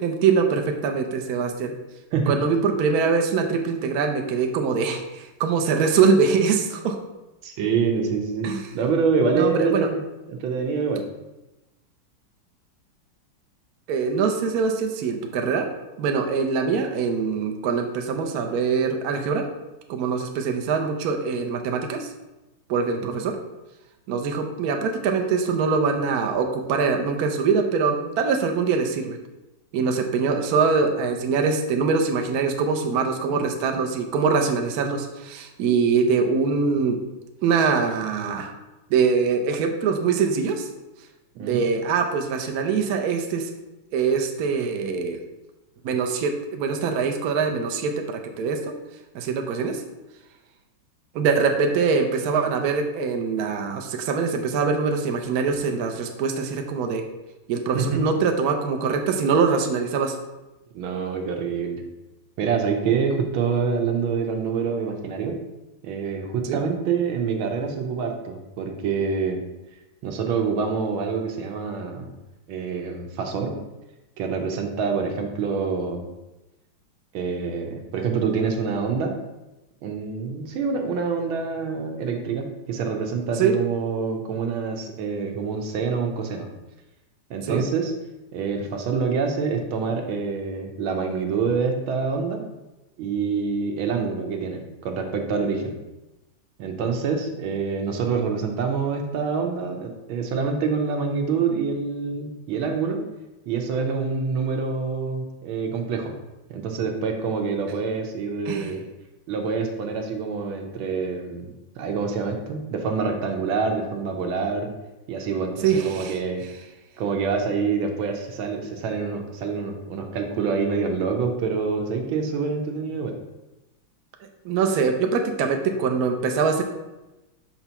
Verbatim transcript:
Te entiendo perfectamente, Sebastián. Cuando vi por primera vez una triple integral me quedé como de, ¿cómo se resuelve eso? Sí, sí, sí. Sí. No, pero igual es No, hombre, bueno, entrete- entretenido igual. eh, no sé, Sebastián, si en tu carrera, bueno, en la mía, en, cuando empezamos a ver álgebra, como nos especializaban mucho en matemáticas, por el profesor, nos dijo, mira, prácticamente esto no lo van a ocupar eh, nunca en su vida, pero tal vez algún día les sirve. Y nos empeñó solo a enseñar este, números imaginarios, cómo sumarlos, cómo restarlos y cómo racionalizarlos. Y de un, una, de ejemplos muy sencillos Mm. de, ah, pues racionaliza este, es- este, menos siete, bueno, esta raíz cuadrada de menos siete para que te dé esto, haciendo ecuaciones. De repente empezaban a ver en los exámenes, empezaba a ver números imaginarios en las respuestas y era como de, y el profesor no te la tomaba como correcta si no lo racionalizabas. No, qué horrible. Mira, ¿sabes qué? Justo hablando de los números imaginarios, eh, ¿Sí? justamente en mi carrera se ocupa harto, porque nosotros ocupamos algo que se llama eh, fasor, que representa, por ejemplo, eh, por ejemplo, tú tienes una onda, un- sí, una, una onda eléctrica, que se representa así ¿Sí? como, como, unas, eh, como un seno o un coseno. ¿Sí? Entonces, eh, el fasor lo que hace es tomar eh, la magnitud de esta onda y el ángulo que tiene con respecto al origen. Entonces, eh, nosotros representamos esta onda eh, solamente con la magnitud y el, y el ángulo, y eso es un número eh, complejo. Entonces, después, como que lo puedes ir, lo puedes poner así como entre, ay, ¿cómo se llama esto? De forma rectangular, de forma polar, y así, pues, entonces, Sí. como que, como que vas ahí, después se, sale, se salen unos, salen unos, unos cálculos ahí medio locos, pero ¿sabes qué? Es súper entretenido igual. No sé, yo prácticamente cuando empezaba a hacer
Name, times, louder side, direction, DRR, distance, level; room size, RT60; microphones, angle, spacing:
voice 1, 0.0-1.7 2.3-7.0 8.4-8.6 9.3-9.9 13.9-15.7 16.0-19.4 19.9-22.1 22.7-23.4 24.1-29.2 29.7-37.0 37.4-38.5 38.9-40.7 41.4-43.5 43.9-45.2 45.8-48.6 49.1-49.8 51.1-57.0 57.5-60.2 66.4-66.6 83.4-83.5 87.4-87.6 108.5-108.7 115.6-116.1 124.4-126.6, right 5 dB, 65° right, 4 dB, 1.0 m, -23 dB
voice 2, 7.4-8.5 8.7-10.0 10.3-11.0 23.0-23.2 41.3-41.6 57.7-58.0 60.7-61.8 62.4-65.4 65.8-69.4 70.0-72.1 72.5-73.5 74.2-76.0 77.1-79.1 79.8-86.5 87.3-87.9 88.3-92.4 93.0-95.8 96.6-103.0 103.5-106.1 106.5-108.8 109.3-111.5 111.8-114.7 115.1-116.4 117.0-123.1, right 5 dB, 80° right, 3 dB, 1.6 m, -26 dB
5.8 x 2.9 x 5.5 m, 1.0 s
omnidirectional pair, 2.2 m